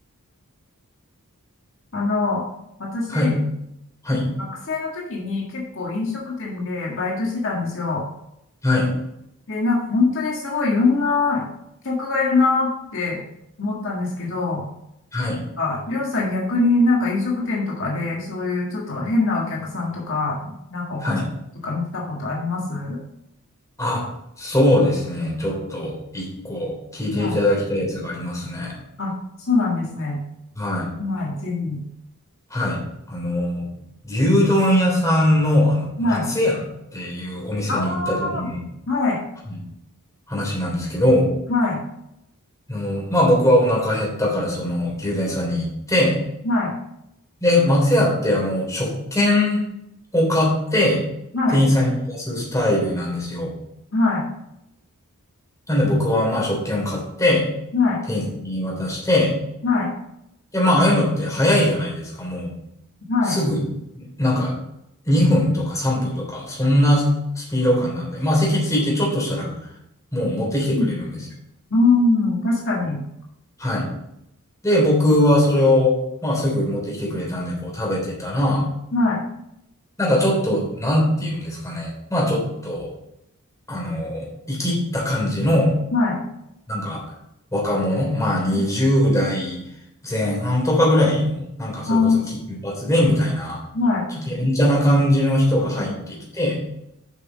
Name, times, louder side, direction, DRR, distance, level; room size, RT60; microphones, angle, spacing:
voice 1, 1.9-2.4 2.8-3.3 4.1-4.2 4.7-8.0 9.5-11.5 11.8-13.2 13.6-14.6 15.6-20.4 20.7-21.2 21.6-23.0 27.1-27.4 29.0-29.1 29.5-30.2 31.0-31.8 36.0-36.3 37.7-38.5 38.9-39.2 41.5-41.8 46.4-46.7 51.3-51.6 53.9-54.2 57.7-58.0 59.6-59.9 63.1-63.4 70.8-70.9 71.7-73.0 78.9-79.2 85.9-86.2 91.9-92.4 93.7-94.1, left 3 dB, 60° left, -3 dB, 1.7 m, -22 dB
voice 2, 24.4-28.7 30.6-30.9 32.5-32.8 33.1-33.7 34.0-36.6 36.9-38.6 39.5-39.6 40.3-41.3 42.7-46.2 47.4-49.6 50.1-51.0 51.5-53.5 55.7-57.4 58.1-59.3 60.5-62.5 63.3-63.6 63.9-64.5 65.0-67.1 67.4-69.6 70.1-71.2 73.6-73.9 74.6-75.9 76.2-78.6 80.0-82.9 83.7-85.7 86.7-87.0 87.5-89.6 90.0-92.1 92.6-93.6 94.4-96.6, left 1 dB, 15° left, -3 dB, 3.2 m, -21 dB
8.1 x 5.8 x 5.2 m, 0.81 s
head